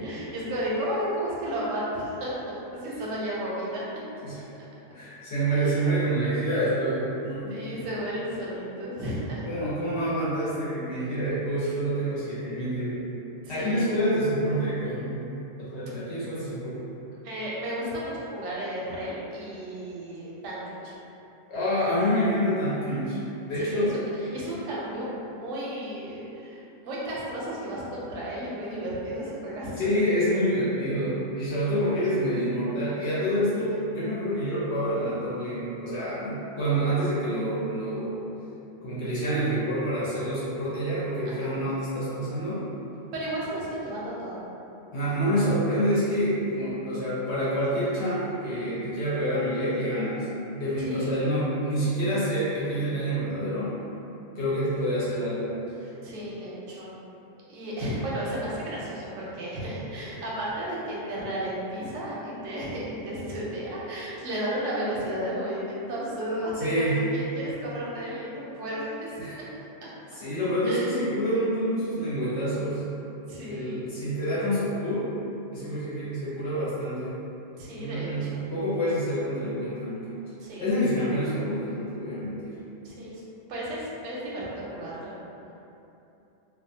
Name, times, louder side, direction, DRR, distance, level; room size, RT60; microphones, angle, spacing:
voice 1, 0.0-3.8 5.5-5.7 7.5-9.4 13.4-14.0 17.2-20.9 23.6-23.9 24.3-29.7 30.0-30.1 41.3-41.6 43.1-44.4 50.8-51.2 55.8-56.9 57.5-69.2 70.6-71.0 73.3-73.9 77.6-78.5 80.4-80.7 82.8-83.2 83.5-85.2, right 1 dB, 85° right, -6 dB, 1.0 m, -33 dB
voice 2, 4.9-7.6 9.4-13.1 13.5-15.2 15.6-16.8 21.5-23.9 29.8-38.2 38.8-42.6 44.9-50.3 50.5-53.8 54.4-55.5 66.6-67.1 69.2-69.4 70.1-72.8 73.4-75.1 75.5-77.1 77.8-80.1 80.6-82.5, equal, 65° left, -10 dB, 1.1 m, -27 dB
2.7 x 2.3 x 2.6 m, 2.9 s
omnidirectional pair, 1.3 m